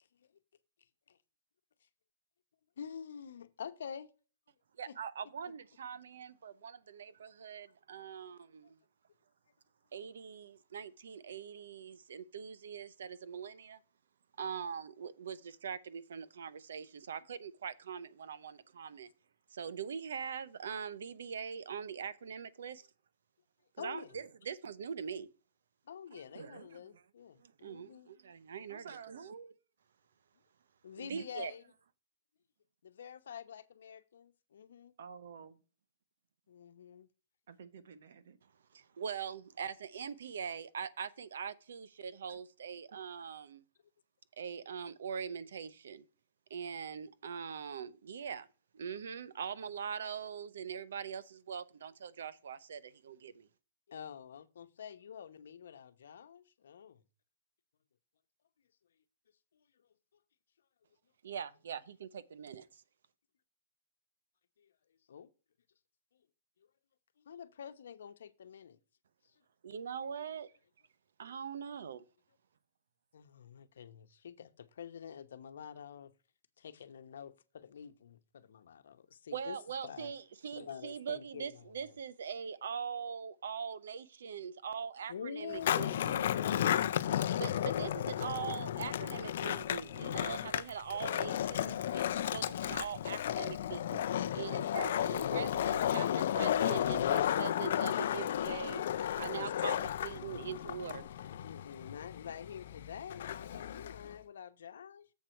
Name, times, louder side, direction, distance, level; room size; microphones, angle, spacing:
voice 1, 2.8-4.1 4.9-5.0 8.6-8.7 23.8-24.2 25.8-28.1 30.8-31.6 32.8-34.9 36.5-37.1 53.9-57.0 64.6-64.7 65.1-65.3 66.1-66.2 67.2-68.8 73.1-76.1 76.6-79.6 79.8-80.1 80.5-81.9 85.1-88.0 92.2-93.6 94.2-95.1 99.3-99.8 101.4-105.1, left 8 dB, 80° left, 0.9 m, -48 dB
voice 2, 4.8-8.8 9.9-13.8 14.4-19.1 19.5-22.9 23.8-25.3 26.1-26.8 27.4-29.3 31.0-31.5 38.7-43.6 44.4-46.1 46.5-48.5 48.7-53.5 61.2-62.8 69.6-70.5 71.2-72.0 79.3-86.1 87.4-94.0 94.3-98.8 99.2-101.1, right 7 dB, 85° right, 0.7 m, -42 dB
voice 3, 28.7-29.5 35.0-35.6 37.5-38.4, right 6 dB, 65° right, 1.1 m, -50 dB
Skateboard, 85.5-104.2, left 10 dB, 55° left, 0.5 m, -33 dB
7.4 x 4.5 x 6.3 m
hypercardioid pair, 175°, 0 cm